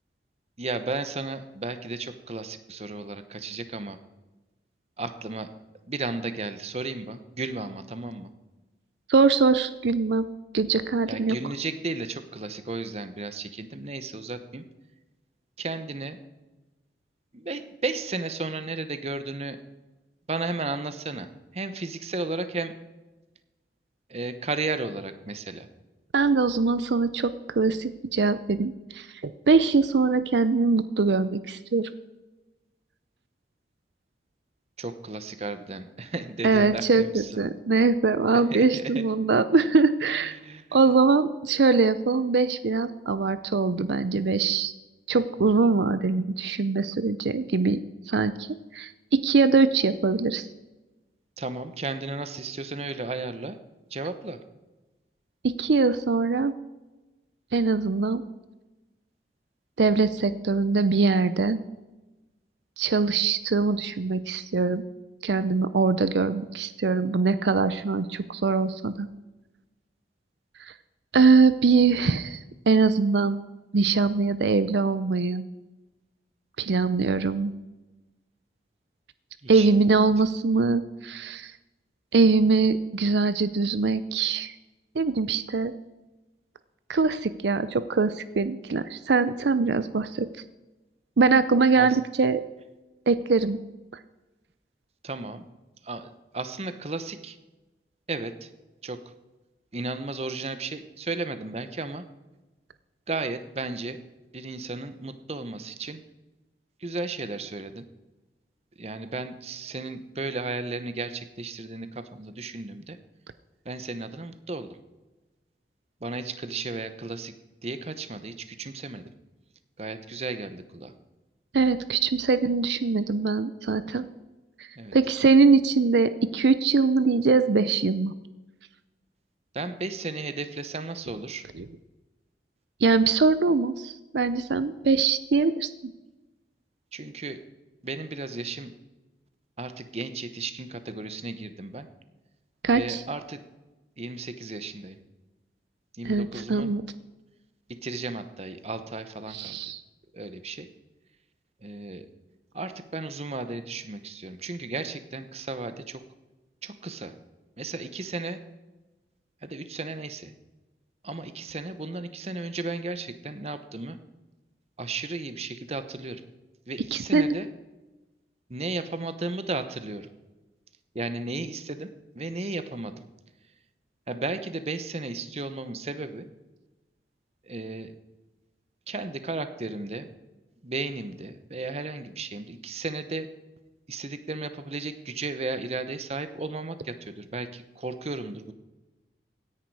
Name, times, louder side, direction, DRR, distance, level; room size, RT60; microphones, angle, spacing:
voice 1, 0.6-4.0 5.0-5.5 5.9-8.3 11.1-14.6 15.6-16.2 17.3-19.6 20.3-22.7 24.1-25.7 34.8-37.5 38.3-39.0 40.2-40.8 51.4-53.6 53.9-54.4 79.4-80.0 91.8-92.0 95.0-95.4 95.8-97.4 98.1-98.5 98.8-99.1 99.7-102.1 103.1-104.0 104.3-106.0 106.8-107.8 108.8-113.0 113.6-114.8 116.0-117.3 117.6-119.1 119.8-120.9 124.8-124.9 129.5-131.4 136.9-137.4 137.8-138.7 139.6-141.9 142.7-143.4 144.0-145.0 145.9-146.7 147.7-149.6 150.1-150.7 151.6-152.1 152.5-156.0 156.6-157.1 157.6-158.4 159.4-160.3 161.0-164.0 164.8-166.2 166.7-167.5 168.5-170.1 170.9-171.9 172.1-173.0 174.1-176.3 177.4-177.9 178.9-180.1 180.6-183.3 183.9-188.5, right 3 dB, 35° right, 11 dB, 0.9 m, -34 dB
voice 2, 9.1-10.3 10.5-11.4 26.1-31.9 36.4-40.4 40.7-44.7 45.1-47.8 48.1-48.5 48.7-50.5 55.4-56.5 57.5-58.2 59.8-61.6 62.8-64.8 65.2-69.1 71.1-72.4 72.7-73.4 73.7-75.4 76.6-77.5 79.5-81.5 82.1-84.5 85.0-85.7 86.9-90.3 91.2-92.4 93.1-93.6 121.5-124.1 124.9-128.1 132.8-135.7 142.6-143.0 146.0-146.8 149.3-149.8 166.9-167.4, right 4 dB, 80° right, 14 dB, 0.5 m, -22 dB
17.0 x 10.5 x 4.7 m, 1.1 s
head